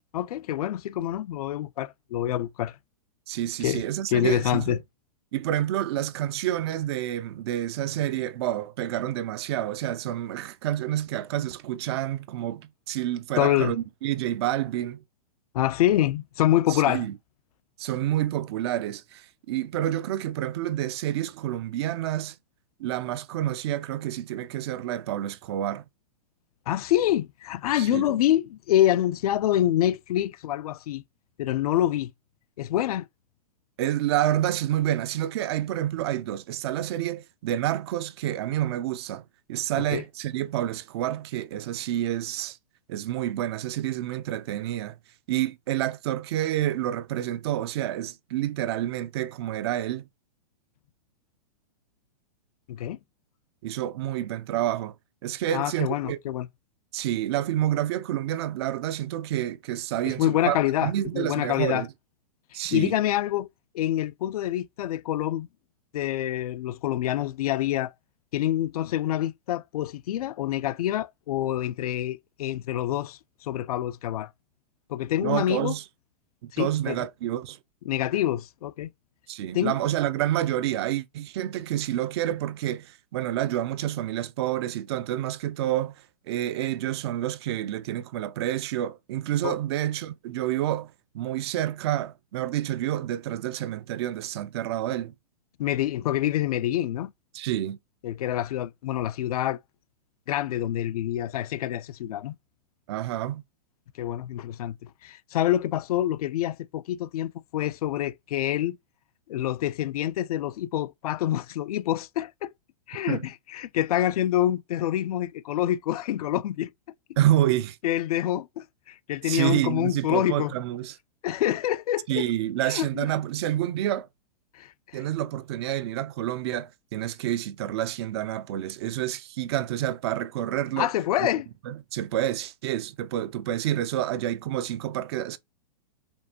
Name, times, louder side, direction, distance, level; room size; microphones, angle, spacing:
voice 1, 0.1-2.8 3.6-3.8 4.1-4.8 13.4-13.7 15.5-17.0 26.7-31.0 31.4-32.1 32.6-33.1 39.8-40.0 52.7-53.0 55.5-56.5 60.0-61.8 62.6-63.5 63.7-65.5 65.9-67.9 68.3-74.3 74.9-75.7 76.5-77.0 77.9-78.9 79.5-79.7 89.4-89.6 95.6-97.1 98.0-99.6 100.3-102.4 104.0-108.8 109.3-112.5 112.9-116.7 117.8-120.5 121.2-122.3 122.6-123.1 124.5-125.0 130.8-131.5, left 12 dB, 65° left, 0.4 m, -26 dB
voice 2, 3.3-4.8 5.3-15.0 16.7-17.1 17.8-22.4 22.8-25.8 27.8-28.2 33.8-42.6 42.9-45.0 45.3-50.0 53.6-54.9 55.2-56.2 56.9-61.9 62.5-62.9 75.2-75.8 76.4-77.6 79.3-95.1 97.3-97.8 102.9-103.4 113.1-113.3 117.2-117.8 119.2-121.0 122.1-124.1 124.9-130.9 131.2-131.3 131.7-135.4, right 12 dB, 40° right, 0.4 m, -28 dB
5.2 x 2.4 x 2.8 m
hypercardioid pair, 155°, 20 cm